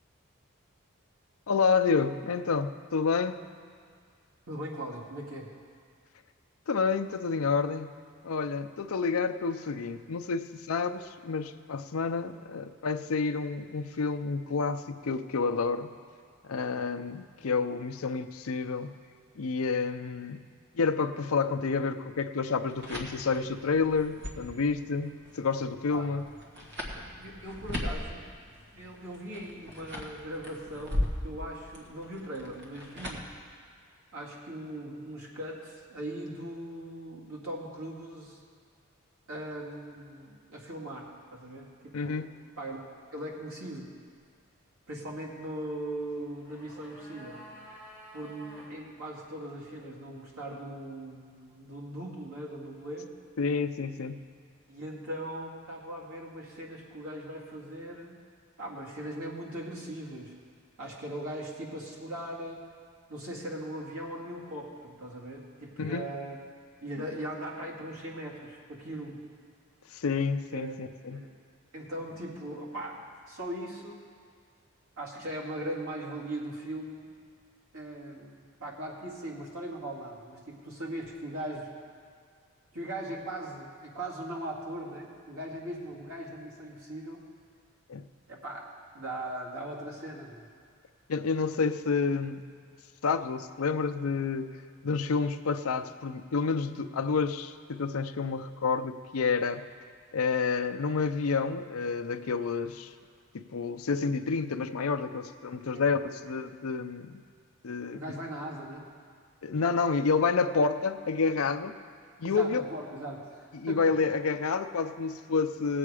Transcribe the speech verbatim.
Olá, Diogo. Então, tudo bem? Tudo bem, Cláudio? Como é que é? Também, está tudo em ordem. Olha, estou-te a ligar pelo seguinte: não sei se sabes, mas para a semana eh, vai sair um, um filme, um clássico que eu, que eu adoro, ahm, que é o Missão Impossível. E, ahm, e era para, para falar contigo, a ver o que é que tu achavas do filme. Se já viste o trailer, se não viste, se gostas do filme. Pá, eu, eu, por acaso, eu, eu vi aí uma gravação que eu acho, não vi o trailer, mas vi, acho que um- uns cuts aí do, do Tom Cruise a, a filmar, estás a ver? Tipo, Uhum. pá, ele é conhecido, principalmente no, na Missão Impossível, por em quase todas as cenas não gostar do, do duplo, né, do dublê. Sim, sim, sim. E então estava a ver umas cenas que o gajo vai fazer, pá, umas cenas mesmo muito agressivas. Acho que era o gajo tipo a segurar, não sei se era num avião ou num helicóptero, estás a ver? Tipo, Uhum. ia, ia, ia andar para aí para uns cem metros, aquilo. Sim, sim, sim, sim. Então, tipo, opá, só isso, acho que já é uma grande mais-valia do filme. Eh, pá, claro que isso sim, uma história não vale nada, mas tipo, tu saberes que o gajo que o gajo é quase, é quase um não ator, né? O gajo é mesmo o gajo da Missão Impossível. É pá, dá, dá outra cena, né? Eu, eu não sei se, se sabes ou se te lembras de, de uns filmes passados, por- pelo menos du- há duas situações que eu me recordo, que era eh, num avião eh, daqueles tipo C cento e trinta, mas maiores, daqueles que são muitos débitos de, de- O gajo vai de- na asa, né? Não, não, ele vai na porta agarrado e o Exato, avião na porta, exato. e vai ali agarrado, quase como se fosse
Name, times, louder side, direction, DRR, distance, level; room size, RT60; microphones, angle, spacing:
voice 1, 1.5-3.4 6.7-8.0 8.2-15.9 16.4-18.9 19.4-20.5 20.7-26.2 41.9-42.3 53.4-54.2 65.8-66.1 69.9-71.2 87.9-88.0 91.1-92.4 93.0-94.5 94.8-99.7 100.1-102.9 103.3-107.2 107.6-108.0 109.4-111.7 112.2-112.6 113.5-115.8, left 5 dB, 85° left, 10 dB, 0.5 m, -29 dB
voice 2, 4.5-5.5 25.9-26.1 26.9-28.3 28.7-33.3 34.1-38.4 39.3-42.2 42.6-42.8 43.1-43.9 44.9-47.5 48.1-53.1 54.7-58.1 58.6-60.3 60.8-62.6 63.1-66.4 66.8-69.3 70.5-70.8 71.1-71.3 71.7-73.0 73.3-74.0 75.0-77.1 77.7-81.7 82.7-87.2 88.3-88.6 88.9-90.5 105.7-106.1 107.9-108.8 112.2-113.9, right 1 dB, 90° right, -3 dB, 2.2 m, -39 dB
sound 1, 22.7-33.4, left 1 dB, 50° right, 1.5 m, -39 dB
sound 2, 46.1-48.7 49.0-49.1, equal, 10° right, 2.6 m, -50 dB
18.0 x 7.8 x 4.9 m, 2.1 s
head